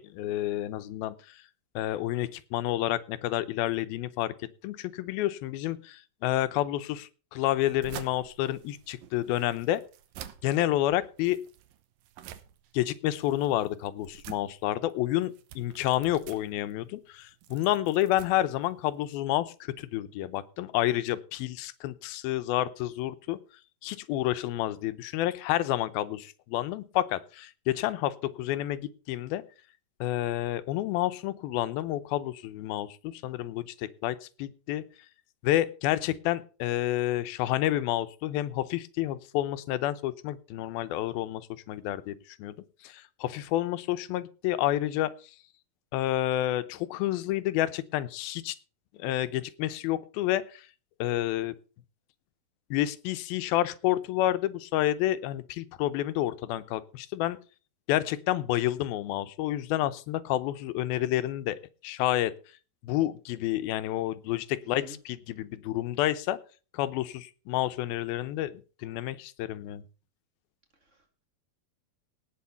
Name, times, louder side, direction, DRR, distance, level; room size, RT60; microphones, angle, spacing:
voice 1, 0.0-1.4 1.8-4.3 4.6-9.8 10.4-11.4 12.7-23.4 23.8-29.4 30.0-34.8 35.4-42.5 42.8-45.4 45.9-48.6 48.9-50.7 51.0-51.5 52.7-57.4 57.9-62.3 62.8-66.4 66.7-68.5 68.8-69.8, left 14 dB, 85° left, 14 dB, 2.6 m, -29 dB
sound 1, 7.5-19.2, right 10 dB, 70° right, 2.5 m, -49 dB
voice 2, 64.6-65.0 70.8-71.2, right 2 dB, 25° right, 6 dB, 1.7 m, -51 dB
18.0 x 6.2 x 5.7 m, 0.36 s
omnidirectional pair, 4.2 m